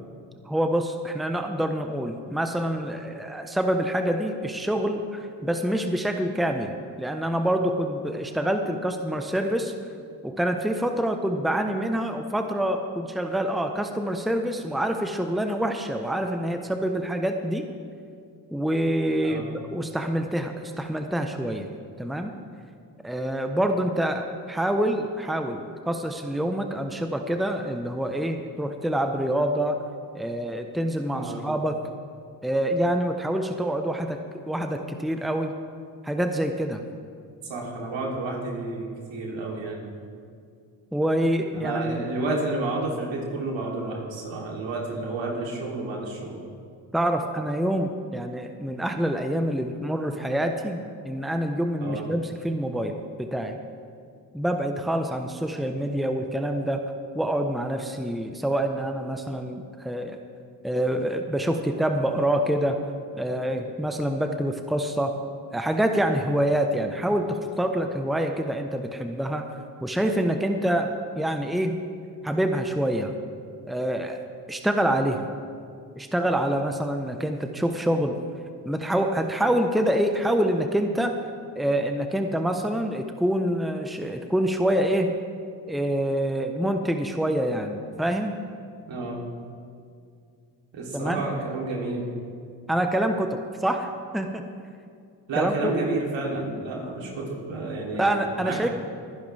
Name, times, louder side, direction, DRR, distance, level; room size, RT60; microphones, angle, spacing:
voice 1, 0.4-9.7 10.2-17.7 18.5-21.7 22.0-22.3 23.0-29.8 30.1-31.8 32.4-34.2 34.5-35.5 36.0-36.8 40.9-42.0 46.9-53.6 54.3-56.8 57.1-60.2 60.6-62.8 63.1-65.2 65.5-69.5 69.8-71.7 72.2-73.2 73.7-74.2 74.5-75.2 76.0-78.2 78.6-81.2 81.5-85.1 85.7-88.4 90.9-91.2 92.7-94.4 95.4-95.7 98.0-98.7, right 1 dB, ahead, 5 dB, 1.1 m, -26 dB
voice 2, 37.4-39.8 41.5-46.4 51.8-52.0 88.9-89.2 90.7-92.0 95.3-98.1 98.4-98.7, right 2 dB, 70° right, -2 dB, 3.5 m, -30 dB
22.0 x 10.5 x 3.5 m, 2.3 s
supercardioid pair, 50°, 47 cm